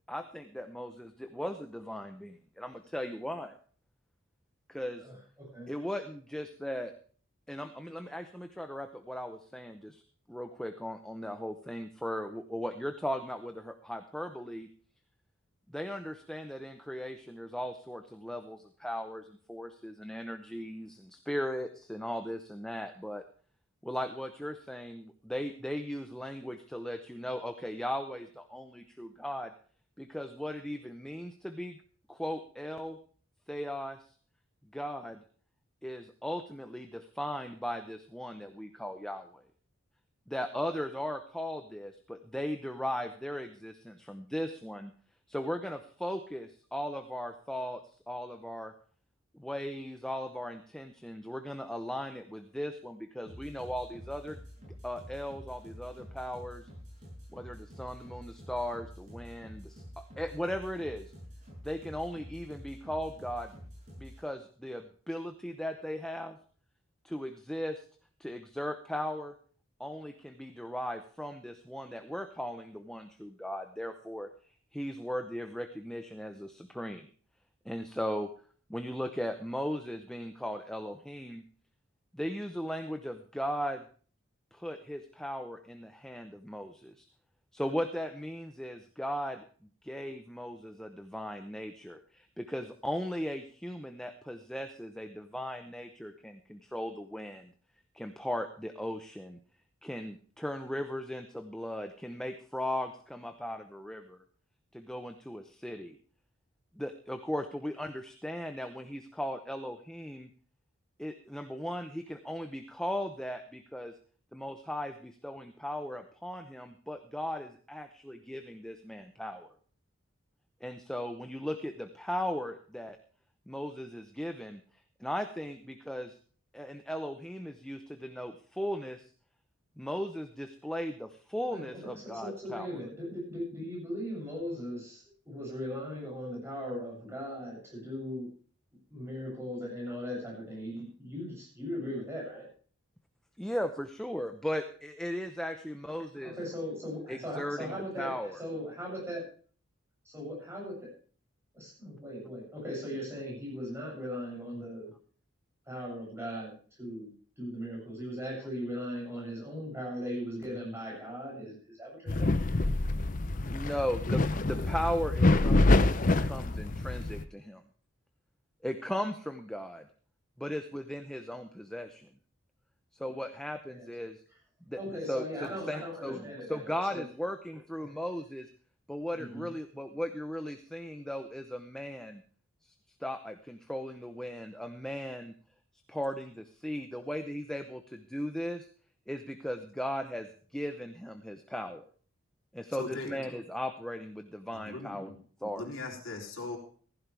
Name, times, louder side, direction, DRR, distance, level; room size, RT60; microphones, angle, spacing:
voice 1, 0.1-3.5 4.7-5.0 5.7-6.9 7.5-10.0 10.3-14.7 15.7-23.2 23.8-29.5 30.0-31.8 32.1-33.0 33.5-34.0 34.7-35.2 35.8-39.4 40.3-44.9 45.3-47.8 48.1-48.7 49.3-54.4 54.8-56.7 57.3-61.1 61.6-63.5 64.0-66.4 67.0-67.8 68.2-69.3 69.8-74.3 74.7-77.1 77.6-78.3 78.7-81.4 82.1-83.8 84.5-87.1 87.5-89.4 89.8-97.5 97.9-99.4 99.8-104.2 104.7-106.0 106.8-110.3 111.0-113.9 114.3-119.5 120.6-123.0 123.5-124.6 125.0-126.1 126.5-129.1 129.8-132.8 143.4-146.4 147.1-148.4 163.5-167.6 168.6-169.9 170.4-172.1 173.0-174.2 174.7-174.8 175.1-178.5 178.9-182.2 183.0-185.3 185.9-188.7 189.1-191.8 192.5-195.1 195.4-195.7, equal, 5° left, 6 dB, 0.8 m, -37 dB
sound 1, 53.2-64.2, equal, 35° right, 7.1 m, -48 dB
voice 2, 131.5-138.3 138.9-142.5 146.2-149.2 150.0-150.9 151.5-154.9 155.7-162.4 173.7-173.9 174.8-177.0 177.8-177.9 179.1-179.5, equal, 15° right, -3 dB, 7.6 m, -39 dB
sound 2, 162.1-167.2, left 2 dB, 40° left, 0.7 m, -26 dB
voice 3, 192.7-193.1 194.5-195.2 195.6-196.6, left 2 dB, 75° left, 1 dB, 3.6 m, -39 dB
16.0 x 15.0 x 3.4 m, 0.43 s
head